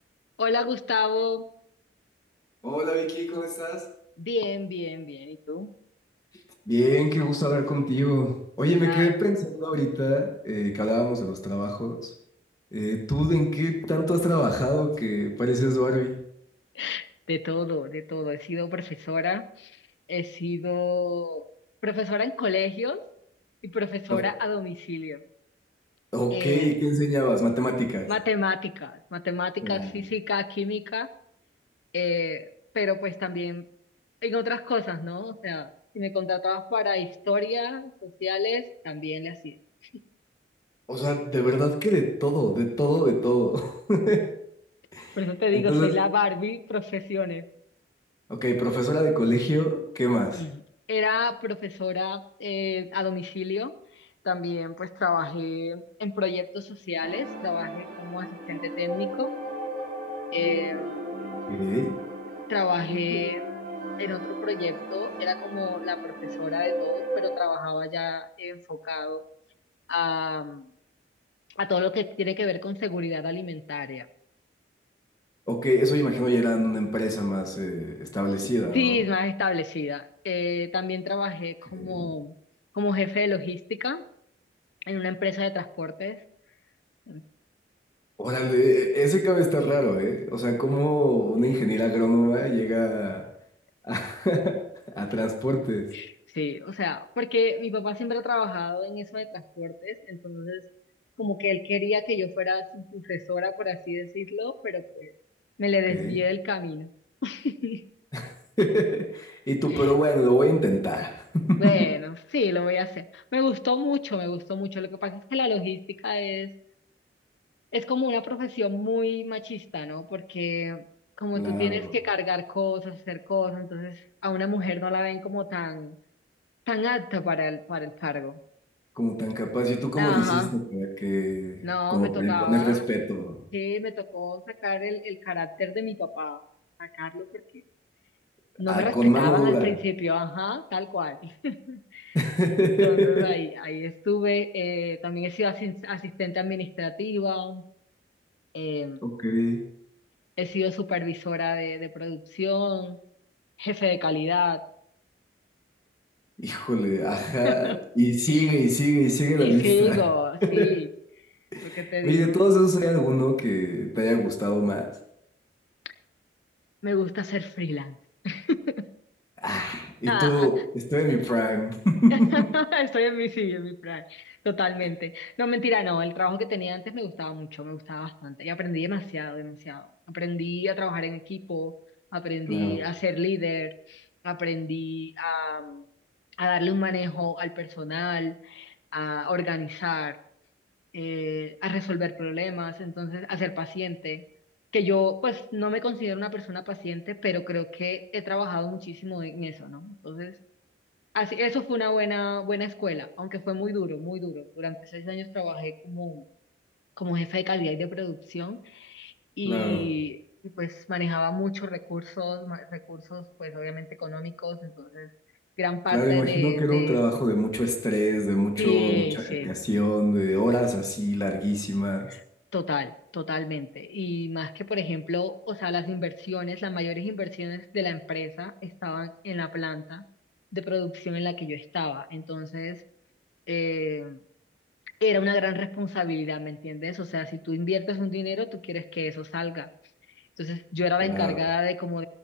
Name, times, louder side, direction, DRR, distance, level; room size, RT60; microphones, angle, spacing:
voice 1, 0.4-1.5 4.2-5.7 8.8-9.1 16.8-19.7 20.1-21.4 21.8-23.0 23.6-25.2 26.3-26.7 28.1-31.1 31.9-32.5 32.7-33.6 34.2-35.7 35.9-39.5 45.2-47.4 50.3-50.6 50.9-53.7 54.2-59.3 60.3-61.3 62.5-63.6 64.0-69.2 69.9-70.7 71.6-74.1 78.7-82.3 82.7-84.0 84.9-86.2 87.1-87.2 95.9-100.6 101.2-105.1 105.6-106.9 107.2-107.8 109.7-109.9 111.6-116.5 117.7-120.8 121.2-126.0 126.7-128.4 130.0-130.5 131.6-132.8 133.5-136.4 136.8-137.3 138.6-142.2 142.8-147.6 148.5-149.0 150.4-153.0 153.6-154.6 157.4-157.8 158.3-158.5 159.4-160.9 161.6-162.4 166.8-168.0 168.2-168.9 170.1-170.5 172.1-181.7 182.1-185.8 186.4-190.2 190.9-194.2 194.7-200.3 201.1-206.2 207.0-210.2 210.6-215.1 215.6-217.0 218.6-219.5 222.5-230.0 230.5-232.8 233.5-234.2 235.0-239.7 240.4-242.1, left 4 dB, 80° left, 15 dB, 0.6 m, -29 dB
voice 2, 2.6-3.8 6.7-8.3 8.6-12.1 12.7-16.1 24.1-24.2 26.1-28.1 29.6-29.9 40.9-44.2 44.9-45.2 45.5-45.9 48.3-50.4 61.5-62.0 63.1-63.2 75.5-79.0 81.7-82.1 88.2-93.3 93.8-94.6 94.9-95.9 105.9-106.2 108.1-108.3 108.6-111.7 121.3-121.9 129.0-131.6 131.9-133.4 138.7-139.7 142.1-143.3 149.0-149.6 156.4-160.0 160.4-160.7 161.5-164.9 169.4-172.4 182.5-182.8 209.4-209.9 215.9-222.1 241.0-241.4, equal, 20° left, 2 dB, 1.6 m, -24 dB
sound 1, 57.0-67.4, right 1 dB, 50° right, 3.5 m, -34 dB
17.0 x 17.0 x 2.9 m, 0.71 s
head